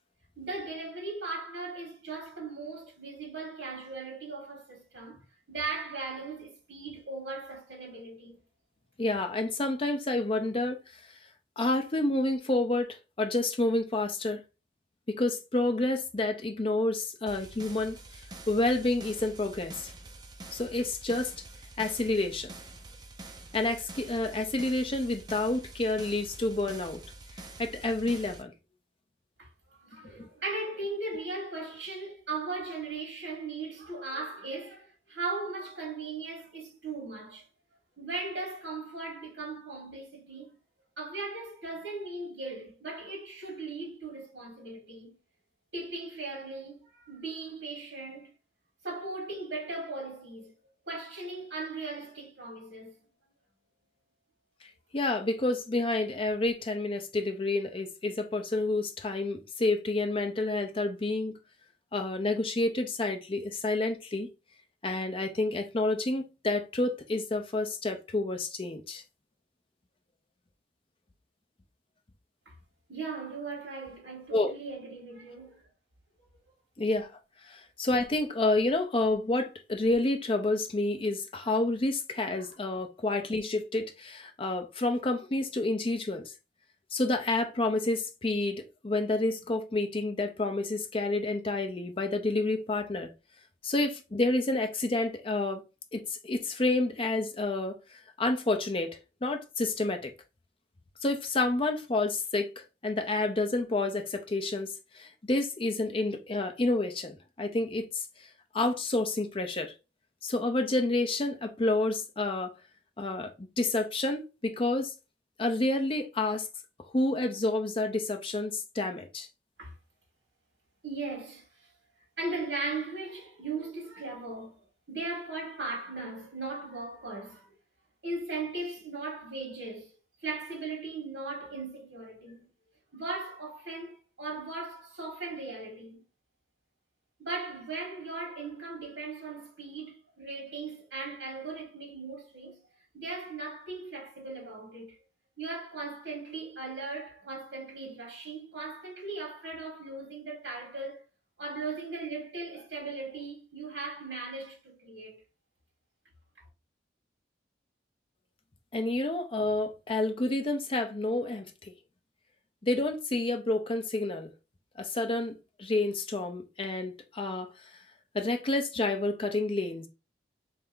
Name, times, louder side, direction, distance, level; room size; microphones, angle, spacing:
voice 1, 0.4-5.2 5.5-8.4 29.4-37.5 38.0-40.6 41.0-45.1 45.7-48.3 48.8-50.5 50.8-53.0 72.4-72.5 72.9-75.7 76.2-76.3 81.4-81.5 82.4-82.5 119.6-119.7 120.8-121.7 122.2-127.5 128.0-132.5 132.9-136.0 137.2-142.6 142.9-145.0 145.4-151.0 151.4-155.2, right 3 dB, 65° right, 1.8 m, -38 dB
voice 2, 9.0-11.0 11.6-14.4 15.1-18.0 18.5-19.9 20.5-21.4 21.8-22.5 23.5-27.0 27.6-28.5 30.2-30.3 54.9-61.4 61.9-64.3 64.8-69.0 74.3-74.5 76.8-77.1 77.4-86.3 86.9-93.1 93.6-95.6 95.9-100.1 101.0-108.1 108.5-109.7 110.2-112.5 113.0-114.9 115.4-116.5 116.9-119.3 158.7-161.7 162.6-164.3 164.8-167.7 168.1-169.9, left 2 dB, 30° left, 0.6 m, -29 dB
sound 1, 17.3-28.4, right 2 dB, 25° right, 0.5 m, -47 dB
3.4 x 3.3 x 3.8 m
head